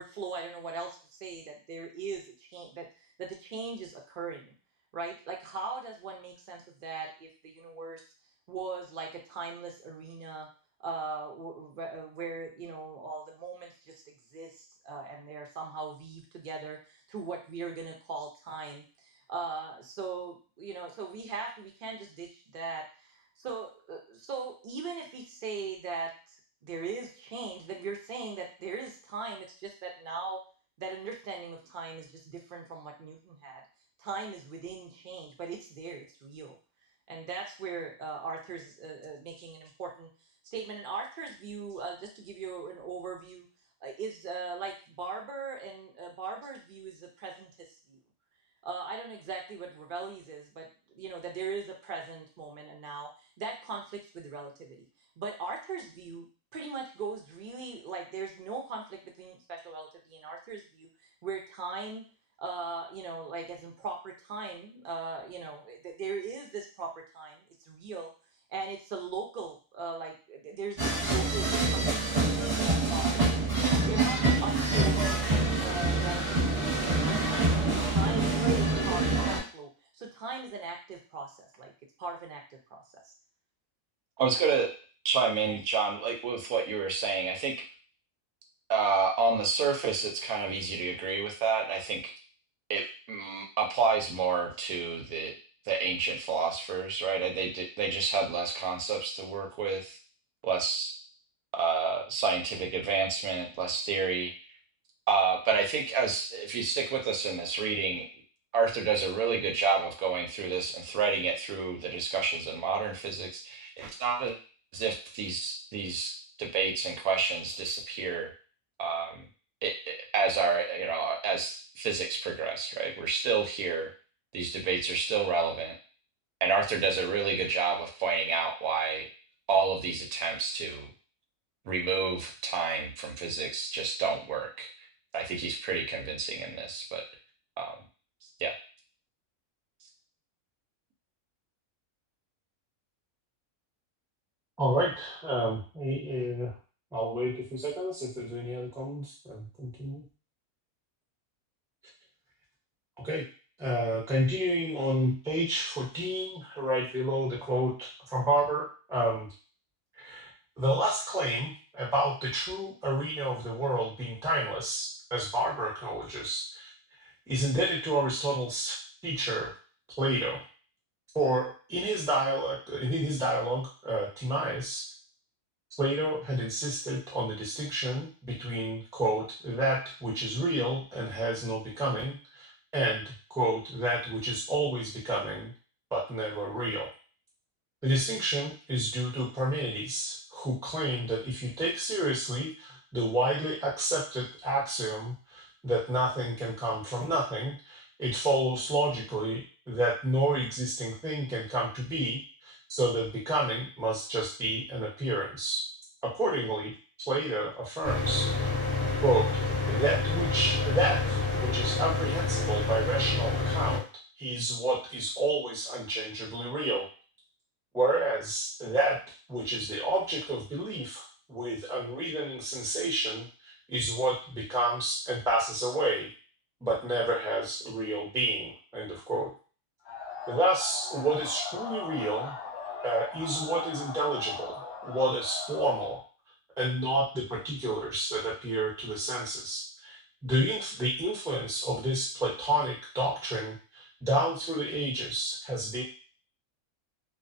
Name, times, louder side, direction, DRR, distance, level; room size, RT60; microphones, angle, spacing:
voice 1, 0.0-2.9 3.2-4.5 4.9-8.0 8.5-10.5 10.8-23.2 23.4-26.2 26.6-30.4 30.8-33.6 34.0-36.6 37.1-40.1 40.5-43.5 43.8-47.5 47.9-48.0 48.6-54.9 55.2-56.3 56.5-60.9 61.2-62.1 62.4-68.1 68.5-75.2 75.6-77.6 77.9-81.7 82.0-83.0 85.5-85.6, right 4 dB, 55° right, 0 dB, 0.5 m, -40 dB
sound 1, 70.8-79.4, right 2 dB, 25° right, 0.9 m, -26 dB
voice 2, 84.2-84.7 85.0-87.6 88.7-92.1 92.7-95.4 95.7-100.0 100.4-101.0 101.6-104.3 105.1-108.1 108.5-114.4 114.7-118.3 118.8-119.3 119.6-123.9 124.3-125.8 126.4-129.1 129.5-130.9 131.7-134.7 135.1-137.0 137.6-137.8 138.4-138.5, right 5 dB, 90° right, 3 dB, 1.1 m, -29 dB
voice 3, 144.6-146.5 146.9-150.0 153.0-153.2 153.6-159.3 160.0-160.3 160.6-166.7 167.3-168.7 169.0-169.5 170.0-170.4 171.1-174.8 175.8-183.0 183.3-185.5 185.9-186.9 187.8-202.2 202.4-205.6 206.1-206.7 207.0-208.5 209.0-209.3 209.7-213.8 214.2-216.9 217.7-219.0 219.3-221.0 221.3-226.1 226.6-229.3 230.3-232.3 232.8-234.6 234.8-236.0 236.6-245.8, right 1 dB, 5° right, -4 dB, 0.5 m, -30 dB
Mechanical fan, 207.8-213.8, left 4 dB, 40° left, 0.7 m, -28 dB
sound 2, 229.8-236.0, left 5 dB, 65° left, 0.8 m, -39 dB
2.5 x 2.2 x 2.5 m, 0.36 s
omnidirectional pair, 1.5 m